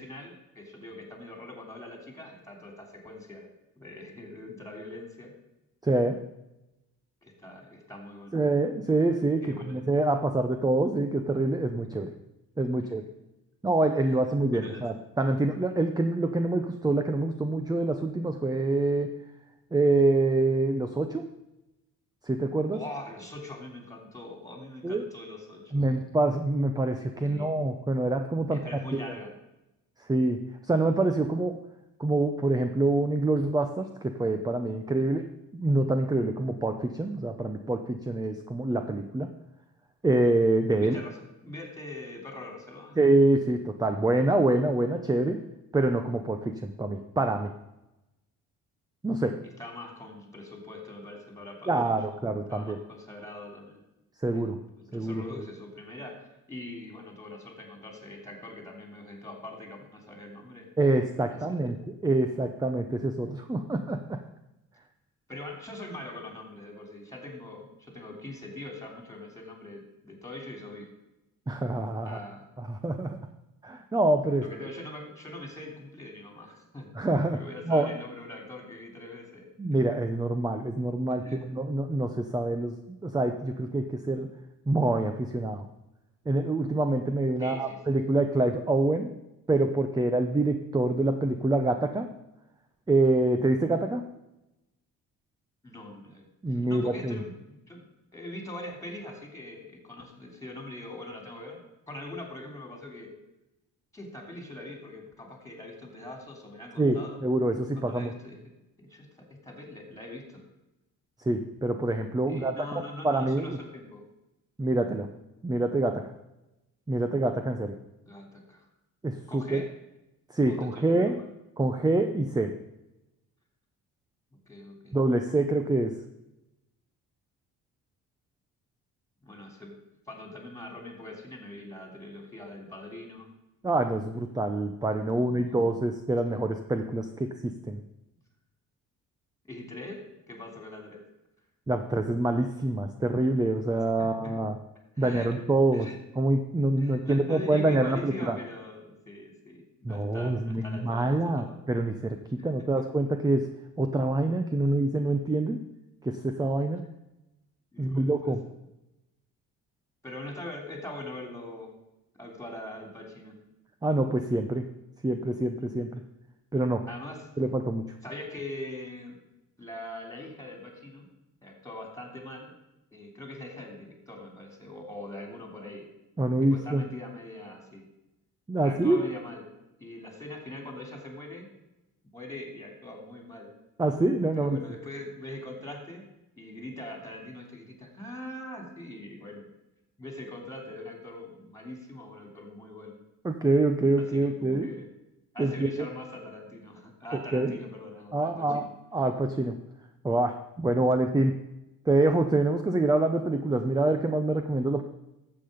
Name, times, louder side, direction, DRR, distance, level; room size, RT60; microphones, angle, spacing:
voice 1, 0.0-3.5 3.8-5.3 7.2-8.4 9.4-9.8 12.7-13.1 14.5-14.8 22.7-26.1 27.2-27.6 28.5-29.3 40.8-43.0 49.4-52.2 52.5-53.8 54.3-54.4 54.8-60.7 61.3-61.9 65.3-70.9 72.0-72.4 74.4-76.9 77.3-79.5 81.2-81.5 87.4-88.0 95.6-97.8 98.1-101.6 101.9-103.1 103.9-107.2 107.7-108.4 108.8-110.4 112.3-114.0 118.0-118.7 119.3-119.7 120.5-121.3 124.3-125.0 129.2-129.7 130.1-133.3 135.2-135.6 136.3-136.4 139.5-141.0 144.0-144.4 144.9-145.3 145.7-146.0 146.8-151.6 152.4-152.5 152.8-152.9 157.7-158.3 160.0-161.7 162.2-163.3 166.9-167.3 168.0-169.2 169.6-171.1 171.4-172.5 172.9-175.9 176.4-177.9 178.6-179.4 179.8-181.5 182.0-183.5 184.3-186.1 186.4-189.5 190.0-193.0 194.0-194.9 195.3-198.7, left 1 dB, 10° left, 2 dB, 3.1 m, -42 dB
voice 2, 5.8-6.2 8.3-12.1 12.6-13.0 13.6-19.1 19.7-21.3 22.3-22.8 24.8-25.0 25.7-28.6 28.9-29.0 30.1-31.6 32.0-39.3 40.0-41.0 43.0-45.4 45.7-47.5 49.0-49.4 51.7-52.8 54.2-54.6 54.9-55.2 60.8-64.2 71.5-72.2 72.7-73.2 73.6-74.4 76.9-77.4 77.6-77.9 79.6-84.3 84.7-85.7 86.3-89.1 89.5-92.1 92.9-94.0 96.4-97.2 106.8-108.1 111.3-113.6 114.6-115.1 115.4-116.1 116.9-117.8 119.0-119.6 120.3-121.2 121.6-122.5 124.9-126.0 133.6-137.8 141.7-144.6 145.0-145.9 146.2-148.4 149.8-153.5 153.8-155.6 156.0-156.8 157.8-158.4 163.8-164.7 165.0-166.0 166.5-166.9 167.4-167.9 176.2-176.8 178.5-179.0 183.8-184.6 193.2-194.7 195.4-195.9 197.3-197.5 198.1-198.6 198.9-199.6 200.0-201.3 201.9-204.8, right 2 dB, 10° right, 7 dB, 0.7 m, -26 dB
12.0 x 7.8 x 5.1 m, 0.93 s
cardioid pair, 105°, 36 cm